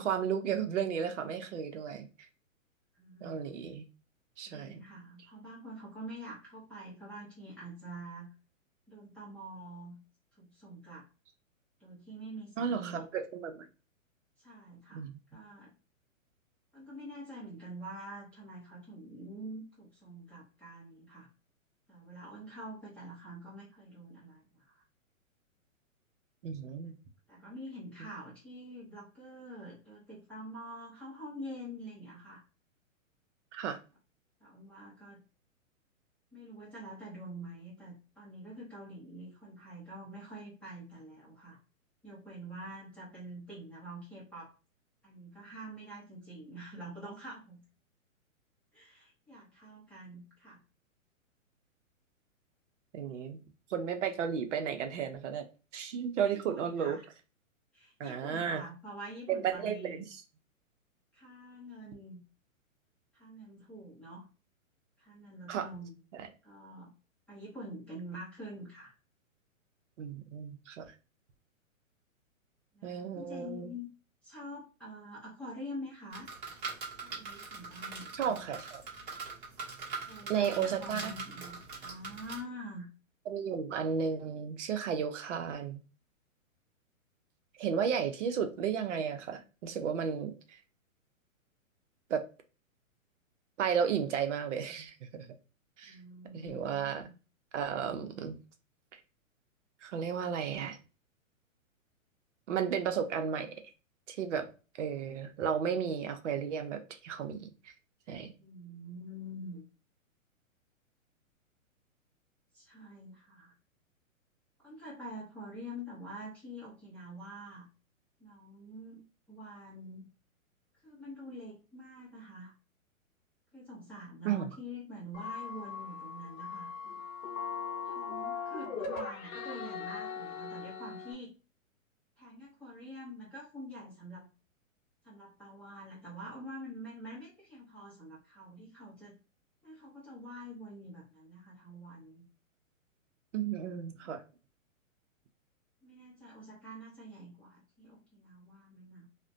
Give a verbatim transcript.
ความรู้เกี่ยวกับเรื่องนี้เลยค่ะ ไม่เคยด้วย เกาหลี ใช่ ค่ะ เพราะบางคนเขาก็ไม่อยากเข้าไป เพราะบางทีอาจจะโดน ตม. ถูกส่งกลับ โดยที่ไม่มีสอ๋อ าเหรอเหคะ? ตุ เกิดขึ้นบ่อย ใช่ค่อืะ ม ก็ ก็ ก็ไม่แน่ใจเหมือนกันว่าทำไมเขาถึงถูกส่งกลับกันค่ะ แต่เวลาอ้นเข้าไปแต่ละครั้งก็ไม่เคยโดนอะไรนะคะ อือฮึ แต่ก็มีเห็นข่าวที่บล็อกเกอร์โดนติด ตม. เข้าห้องเย็น อะไรอย่างเงี้ยค่ะ ค่ะ แต่อ้นว่าก็ ไม่รู้ว่าจะแล้วแต่ดวงไหม แต่ตอนนี้ก็คือเกาหลีคนไทยก็ไม่ค่อยไปกันแล้วค่ะ ยกเว้นว่าจะเป็นติ่งนักร้อง K-pop อันนี้ก็ห้ามไม่ได้จริง ๆ เราก็ต้องเข้า อยากเข้ากันค่ะ อย่างงี้ คนไม่ไปเกาหลีไปไหนกันแทนคะเนี่ย? เท่าที่คุณอ้นรู้ ค่ะ อา ญี่ปุ่นค่ะ เพราะว่าญี่เป็ปนุ่นปตระอนเทศเลนี้ ย ค่าเงิน ค่าเงินถูกเนาะ ค่าเงินลดค่ะ ลง ใช่ ก็ไปญี่ปุ่นกันมากขึ้นค่ะ อืม ค่ะ เอแล้วคุณเจนอ ชอบ เอ่อ Aquarium ไหมคะ? ชอบไปญี่ปุ่นบ้าง ชอบค่ะ ชอบ เคใน ยไป Osaka อ๋อ จะมีอยู่อันหนึ่งชื่อ Ryokan เห็นว่าใหญ่ที่สุดหรือยังไงอะค่ะ รู้สึกว่ามัน แบบ ไปแล้วอิ่มใจมากเลย อืหมายถึงว่า ม เอ่อ เขาเรียกว่าอะไรอะ มันเป็นประสบการณ์ใหม่ที่แบบ เออ เราไม่มี Aquarium แบบที่เขามี ใช่ อืม ใช่ค่ะ อ้นเคยไป Aquarium แต่ว่าที่โอกินาวา น้องวาน คือมันดูเล็กมากนะคะ คือสงสารอืน้องม ที่เหมือนว่ายวนอยู่ตรงนั้นน่ะค่ะ ทั้ง คือวานก็ตัวใหญ่มากอยู่แล้ว แต่ด้วยความที่แท้ง Aquarium มันก็คงใหญ่สำหรับ สำหรับปลาวาฬแหละ แต่ว่าอ้นว่ามันไม่ มันไม่เพียงพอสำหรับเขาที่เขาจะ ไม่เขาก็จะว่ายวนอยู่แบบนั้นน่ะค่ะทั้งวัน อืม ๆ ค่ะ ไม่แน่ใจ Osaka น่าจะใหญ่กว่าที่โอกินาวาไหมนะ?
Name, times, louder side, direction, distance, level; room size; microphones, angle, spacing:
voice 1, 0.0-2.1 3.2-3.8 4.4-4.8 12.6-13.7 14.9-15.2 26.4-26.9 33.5-33.8 52.9-53.4 53.7-55.5 55.7-57.0 58.0-58.6 59.3-60.1 65.5-65.7 66.2-66.3 70.0-70.9 72.8-73.7 78.2-78.8 80.3-81.1 83.3-85.8 87.5-90.6 92.1-92.2 93.6-95.3 95.8-96.0 96.3-97.1 97.5-98.4 99.8-100.8 102.5-103.6 104.1-104.5 104.8-107.7 108.1-108.3 124.2-124.5 143.3-144.2, right 7 dB, 60° right, 0.7 m, -33 dB
voice 2, 3.0-3.5 4.5-8.3 8.9-10.0 10.4-11.1 11.8-13.0 14.4-15.7 16.7-21.3 21.9-24.8 26.8-26.9 27.3-32.4 34.4-35.2 36.3-41.6 42.0-44.5 45.0-47.6 48.7-50.6 56.3-57.0 57.7-60.0 61.1-62.2 63.1-64.3 65.0-66.0 66.4-66.9 67.3-68.9 72.7-73.9 74.2-76.3 77.0-78.4 80.0-82.9 95.8-97.1 108.4-109.6 112.5-113.5 114.6-117.7 118.2-120.1 120.8-122.5 123.5-127.0 127.8-131.3 132.2-134.3 135.0-139.2 139.6-142.2 145.8-149.1, equal, 5° left, 0.7 m, -46 dB
sound 1, 76.1-82.4, right 4 dB, 35° right, 1.0 m, -43 dB
sound 2, 125.1-131.1, left 5 dB, 80° left, 0.8 m, -39 dB
2.4 x 2.1 x 2.4 m
hypercardioid pair, 135°, 41 cm